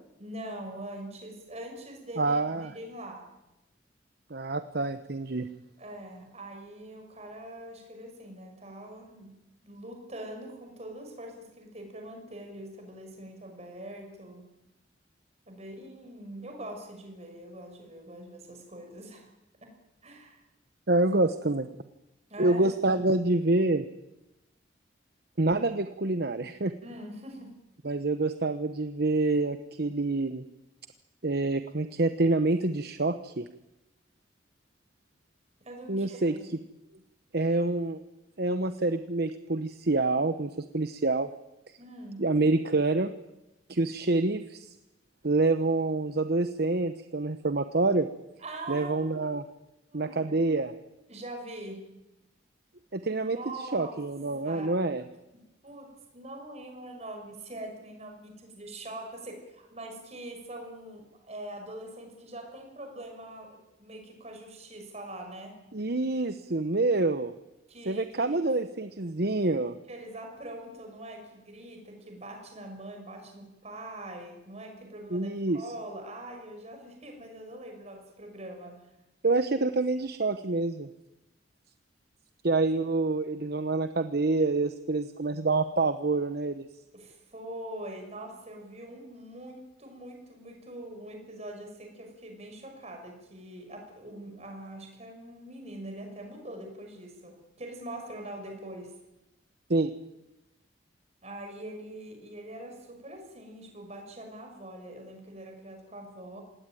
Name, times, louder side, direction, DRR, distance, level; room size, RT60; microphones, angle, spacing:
voice 1, 0.2-3.3 5.8-9.3 9.6-14.4 15.5-19.3 19.6-19.7 20.0-20.4 22.3-22.7 26.8-27.6 35.6-36.5 41.8-42.2 48.4-49.3 49.9-50.4 51.1-51.8 53.1-54.0 54.4-54.7 55.3-65.6 67.7-68.5 69.9-78.8 86.9-98.9 101.2-106.4, right 1 dB, 35° right, 3 dB, 6.3 m, -43 dB
voice 2, 2.2-2.7 4.3-5.5 20.9-21.7 22.4-23.8 25.4-26.7 27.8-30.4 31.2-33.4 35.9-36.3 37.3-38.0 38.4-41.3 42.2-43.1 43.7-44.7 45.2-48.1 48.7-49.4 49.9-50.7 52.9-53.4 53.7-55.0 65.7-67.3 67.9-69.7 75.1-75.6 79.2-80.9 82.4-86.6 99.7-99.9, right 2 dB, 60° right, 9 dB, 1.0 m, -27 dB
26.5 x 18.5 x 9.2 m, 0.96 s
head